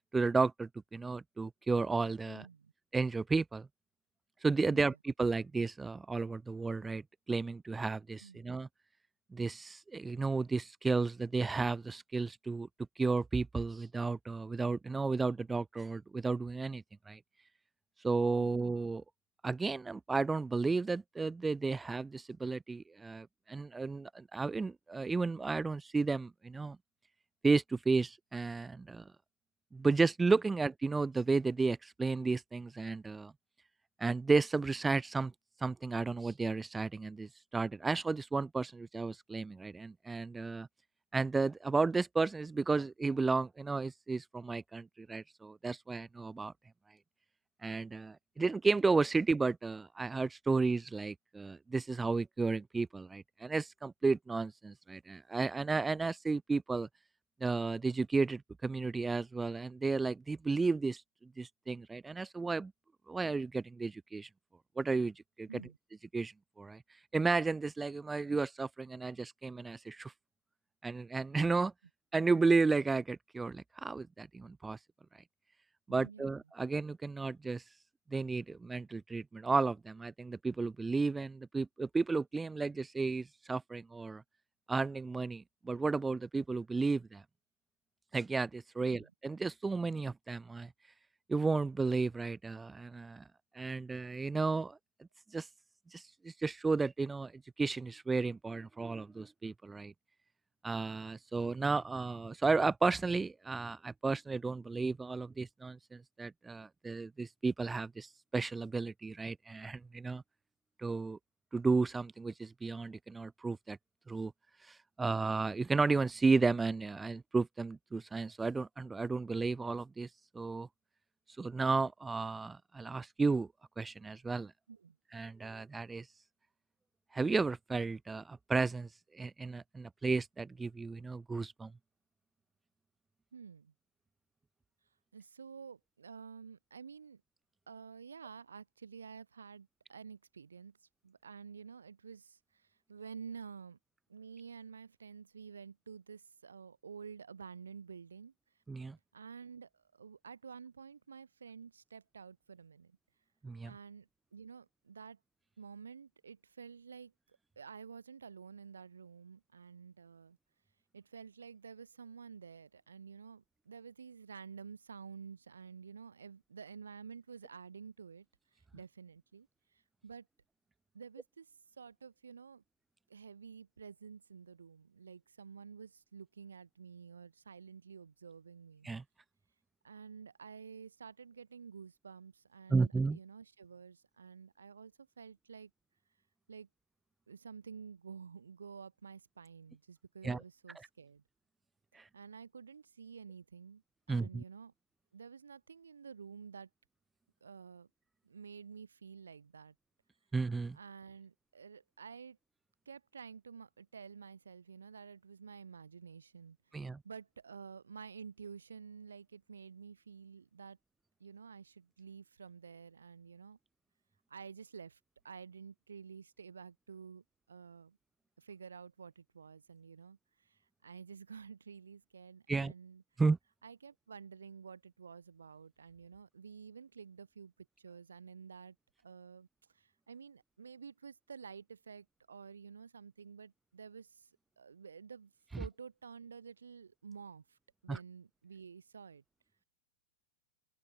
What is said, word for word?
to the doctor to you know to cure all the injured people. So there, there are people like this uh, all over the world, right, claiming to have this you know this you know these skills, that they have the skills to to cure people without uh, without you know without the doctor or without doing anything, right? So again, um, I don't believe that uh, they, they have this ability, uh, and, and I mean, uh, even I don't see them you know face to face, and uh, but just looking at you know the way that they explain these things, and uh, and they sub recite some something, I don't know what they are reciting, and they started, I saw this one person which I was claiming, right, and and uh, and the, about this person is because he belong you know he's, he's from my country, right, so that's why I know about him, right. And uh, it didn't came to our city, but uh, I heard stories like uh, this is how we curing people, right, and it's complete nonsense, right. I, I and i and I see people, uh, the educated community as well, and they're like they believe this this thing, right, and I said, why why are you getting the education for? What are you edu- getting the education for, right? Imagine this, like, ima- you are suffering and I just came and I said shuf, and and you know and you believe like I get cured, like how is that even possible, right? But uh, again, you cannot just, they need mental treatment, all of them. I think the people who believe and the people people who claim, like, just say is suffering or earning money, but what about the people who believe them, like, yeah, it's real, and there's so many of them, I, you won't believe, right, uh, and uh, and uh, you know it's just just it's just show that you know education is very important for all of those people, right. Uh so now uh so i, I personally uh I personally don't believe all of this nonsense that uh the, these people have this special ability, right, and you know to to do something which is beyond, you cannot prove that through, uh you cannot even see them and uh, and prove them through science. So i don't i don't I don't believe all of this. So so now uh I'll ask you a question as well, and uh, that is, have you ever felt uh, a presence in, in a in a place that give you you know goosebump? Hmm. So, um, I mean, uh, yeah, actually, I have had an experience, b- and you know, it was when uh, me and my friends we went to this uh, old abandoned building, Yeah, and uh, at one point, my friend stepped out for a minute, yeah, and you know, that moment, it felt like I wasn't alone in that room, and uh, it felt like there was someone there, and you know, there was these random sounds, and you know, ev- the environment was adding to it, definitely. But there was this sort of, you know, heavy presence in the room, like someone was looking at me or silently observing me. yeah. And I started getting goosebumps and, Mm-hmm. you know, shivers. And I also felt like, like something go go up my spine just because Yeah. I was so scared, and I couldn't see anything. And Mm-hmm. you know, there was nothing in the room that uh, made me feel like that. Mm-hmm. And uh, I kept trying to m- tell myself, you know, that it was my imagination. Yeah. But uh, my intuition, like, it made me feel that, you know, I should leave from there. And, you know, I just left. I didn't really stay back to uh, figure out what it was. And, you know, I just got really scared. Yeah. And I kept wondering what it was about. And, you know, we even clicked a few pictures. And in that, uh, I mean, maybe it was the light effect or, you know, something, but there was uh, w- the photo turned a little morphed when we saw it.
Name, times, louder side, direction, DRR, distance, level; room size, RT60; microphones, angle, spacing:
voice 1, 0.1-2.5 2.9-3.7 4.4-7.0 7.3-8.7 9.3-12.7 13.0-17.2 18.0-19.0 19.4-26.8 27.4-29.1 29.7-33.3 34.0-35.3 35.6-40.7 41.1-46.5 47.6-56.9 57.4-61.0 61.4-62.7 63.1-64.3 64.8-65.5 66.1-66.8 67.1-70.1 70.8-71.7 72.1-74.8 75.1-75.2 75.9-77.6 78.1-84.2 84.7-87.2 88.1-90.7 91.3-93.2 93.5-94.8 95.3-95.5 95.9-97.3 97.6-99.9 100.6-110.2 110.8-111.2 111.5-113.8 114.1-114.3 114.6-120.7 121.4-123.5 123.8-124.5 125.1-126.1 127.1-131.7 148.7-149.0 153.4-153.7 178.8-179.0 182.7-183.2 190.2-190.4 191.9-192.1 194.1-194.4 200.3-200.8 206.7-207.0 222.5-222.7 223.2-223.4 237.9-238.0, right 4 dB, 10° right, 0.5 m, -33 dB
voice 2, 2.3-2.7 4.7-5.0 8.2-8.4 18.4-18.7 65.5-65.8 75.9-76.3 88.8-89.1 124.7-125.0 133.3-133.7 135.1-137.2 137.7-140.8 141.0-143.8 144.1-148.3 149.1-153.0 153.6-155.2 155.6-157.1 157.6-160.4 160.9-168.3 168.7-169.5 169.7-170.3 170.9-171.5 171.8-172.6 173.1-178.9 179.8-185.7 186.5-186.7 187.3-191.2 192.1-193.8 194.1-194.7 195.1-196.7 197.4-197.9 198.2-199.7 200.7-202.4 202.9-210.8 211.2-213.6 214.3-215.0 215.2-218.0 218.4-223.0 223.6-227.5 227.8-228.8 229.0-229.5 229.7-234.3 234.6-239.2, right 6 dB, 70° right, 3.8 m, -50 dB
open air
figure-of-eight pair, 90°, 0 cm